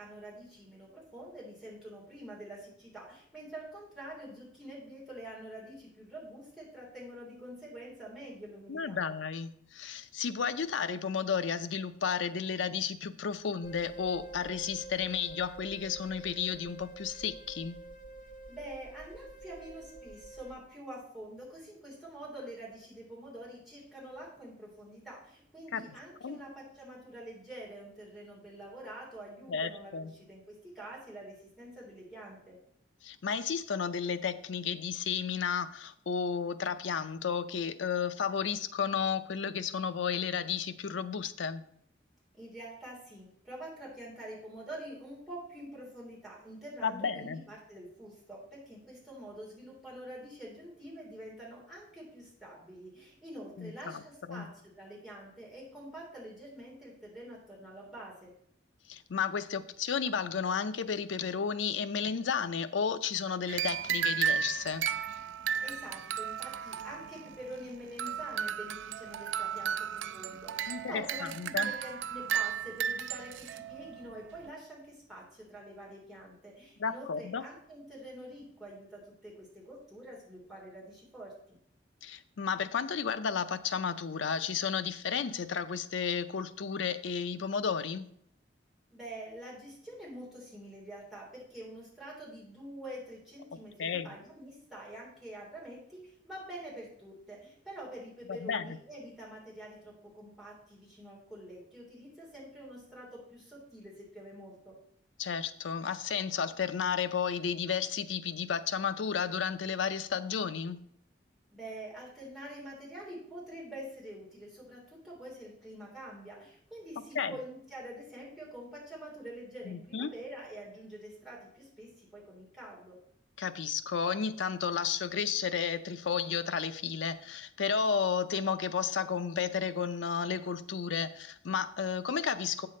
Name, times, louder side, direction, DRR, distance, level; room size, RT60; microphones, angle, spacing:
voice 1, 0.0-9.0 18.5-32.6 42.3-54.5 54.8-58.3 65.6-81.6 88.9-104.8 111.5-123.0, right 1 dB, ahead, -6 dB, 3.1 m, -46 dB
voice 2, 8.7-17.8 25.7-26.4 29.5-30.1 33.0-41.6 46.8-47.4 53.6-54.0 54.3-54.5 58.9-64.9 70.7-71.7 76.8-77.4 82.0-88.1 93.8-94.1 98.3-98.8 105.2-110.8 117.1-117.4 119.6-120.1 123.4-132.7, left 6 dB, 90° left, 12 dB, 0.5 m, -33 dB
sound 1, 13.6-20.6, right 2 dB, 45° left, 1.1 m, -48 dB
sound 2, 63.5-74.5, right 8 dB, 85° right, 0.3 m, -34 dB
8.3 x 6.8 x 4.2 m, 0.71 s
head